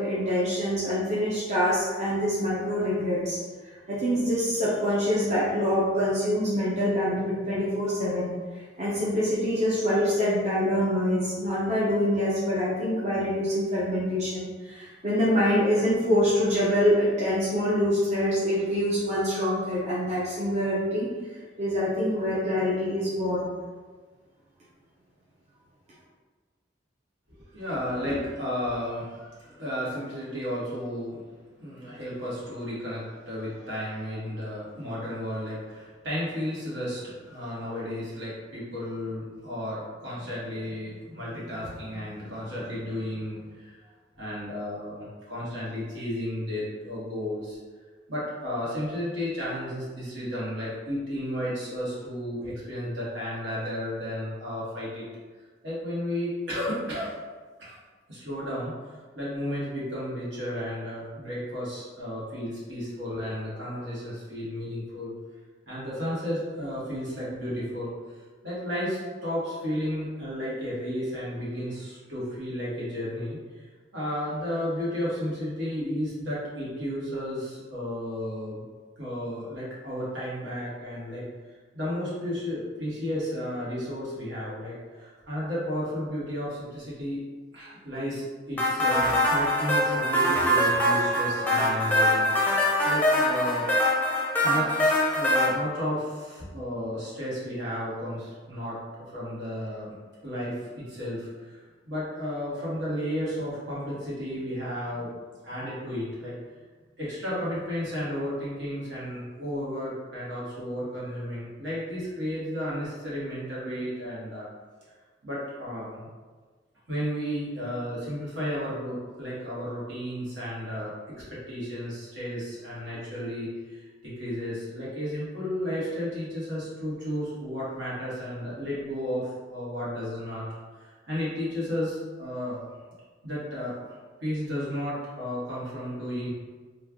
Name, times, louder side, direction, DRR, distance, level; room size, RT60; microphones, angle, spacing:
voice 1, 0.0-3.4 3.9-8.3 8.8-21.1 21.6-23.5, equal, 40° right, -8 dB, 0.7 m, -25 dB
voice 2, 27.5-31.2 31.6-43.9 44.1-47.6 48.1-55.0 55.6-57.1 57.6-57.8 58.1-65.1 65.7-67.9 68.4-73.7 73.9-78.6 79.0-81.2 81.7-87.2 87.5-93.6 94.4-98.8 99.1-100.0 100.2-101.6 101.8-106.3 107.0-114.5 115.2-116.1 116.9-130.4 130.7-132.7 133.2-133.9 134.2-136.3, equal, 70° right, -8 dB, 1.4 m, -33 dB
sound 1, 88.6-95.5, equal, 10° left, 0.6 m, -23 dB
3.2 x 2.3 x 3.6 m, 1.4 s
head